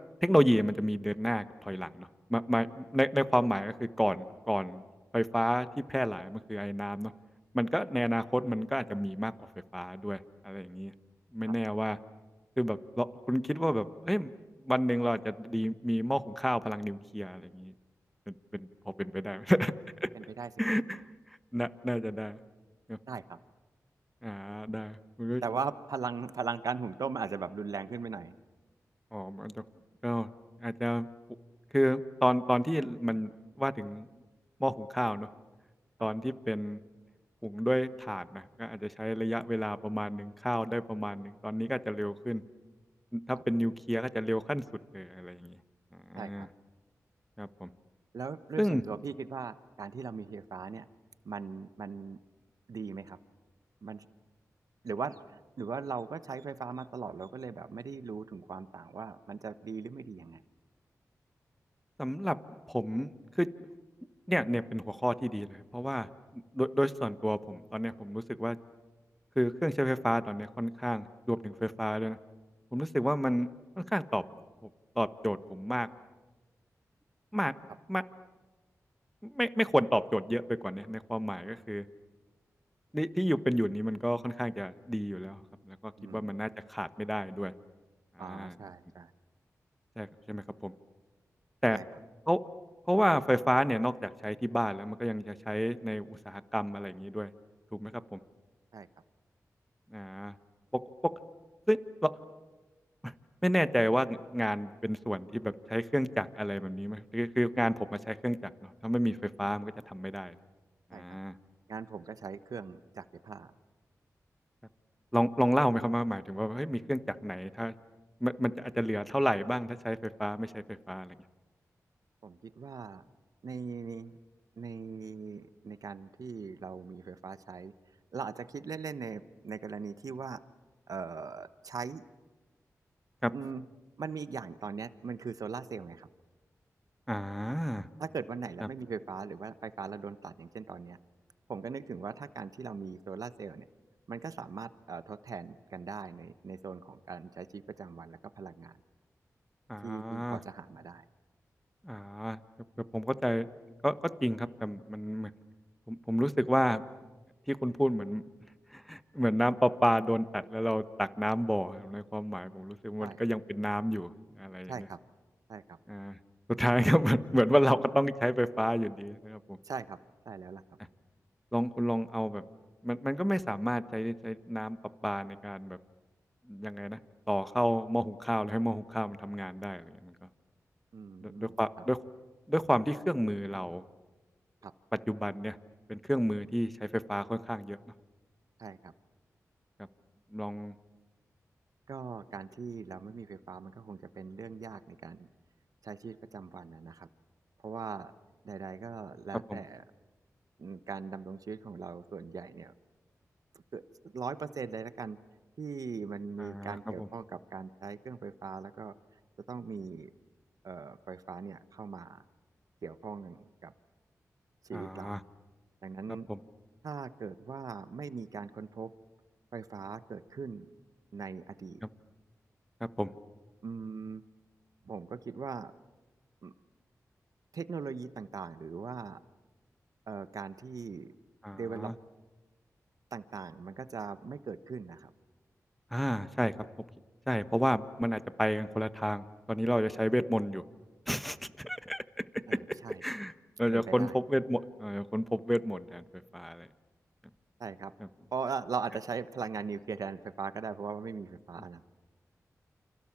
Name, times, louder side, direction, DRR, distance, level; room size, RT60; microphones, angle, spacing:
voice 1, 0.2-4.8 5.1-7.1 7.5-9.3 9.7-10.9 11.3-12.0 12.6-14.3 14.6-17.7 18.3-18.7 19.0-19.7 20.0-20.1 20.6-21.0 21.5-22.4 22.9-23.0 24.2-25.4 29.1-29.6 30.0-30.3 30.6-31.1 31.7-33.3 33.6-34.1 34.6-35.3 36.0-36.8 37.4-42.4 43.1-44.6 44.9-45.6 46.1-46.5 47.4-47.7 48.6-48.8 62.0-62.4 62.7-63.1 63.4-63.5 64.3-68.6 69.3-72.2 72.7-73.5 73.8-74.2 74.9-75.9 77.3-77.5 77.9-78.0 79.2-81.8 82.9-85.4 85.7-87.5 88.2-88.6 90.0-90.7 91.6-91.8 92.3-92.4 92.9-97.3 97.8-98.2 99.9-100.3 101.7-102.1 103.0-103.1 103.4-110.4 110.9-111.3 115.1-117.7 118.2-121.2 133.2-133.3 137.1-137.9 149.7-150.4 151.8-152.4 152.9-153.5 153.8-154.0 154.2-155.3 155.9-156.8 157.5-158.2 158.7-164.1 164.4-164.9 165.9-166.2 166.6-169.6 171.5-172.4 172.8-174.8 175.0-175.8 176.5-177.0 177.3-180.1 181.2-182.0 182.5-183.8 184.9-185.6 185.9-187.8 190.3-190.7 199.5-199.6 206.4-207.1 214.7-215.2 216.3-216.4 221.8-221.9 223.0-223.1 231.4-231.9 235.9-236.5 237.3-240.6 241.1-242.0 243.0-243.3 243.6-246.0 246.3-246.7 248.0-248.1, equal, ahead, 11 dB, 1.3 m, -31 dB
voice 2, 20.1-20.5 23.1-23.4 25.4-28.3 46.2-46.5 48.1-50.8 51.2-52.2 52.7-53.2 53.8-54.1 54.8-60.4 86.0-86.4 88.2-89.1 91.7-91.8 98.7-98.9 110.9-111.2 111.7-113.5 122.2-123.0 123.4-124.1 124.6-127.7 128.1-130.4 130.9-132.0 133.3-133.6 134.0-136.1 138.0-141.0 141.5-143.6 144.1-148.8 149.8-151.0 163.0-163.2 164.7-165.0 165.5-165.6 169.6-170.0 170.2-170.6 180.9-181.5 184.6-184.7 188.6-188.9 191.9-195.3 195.8-197.1 197.6-198.1 198.4-199.8 200.6-202.7 203.7-203.8 204.1-205.2 205.6-208.9 209.5-210.1 210.6-212.2 212.8-213.7 214.6-215.1 215.8-216.3 216.8-218.9 219.5-220.7 221.1-221.8 223.6-224.2 224.8-225.7 226.4-226.5 227.5-229.2 230.1-231.1 231.5-231.9 233.1-235.1 242.5-243.0 243.7-244.1 247.6-247.9 248.3-251.8, right 5 dB, 70° right, 12 dB, 1.1 m, -40 dB
29.5 x 26.0 x 7.4 m, 1.2 s
cardioid pair, 60°, 6 cm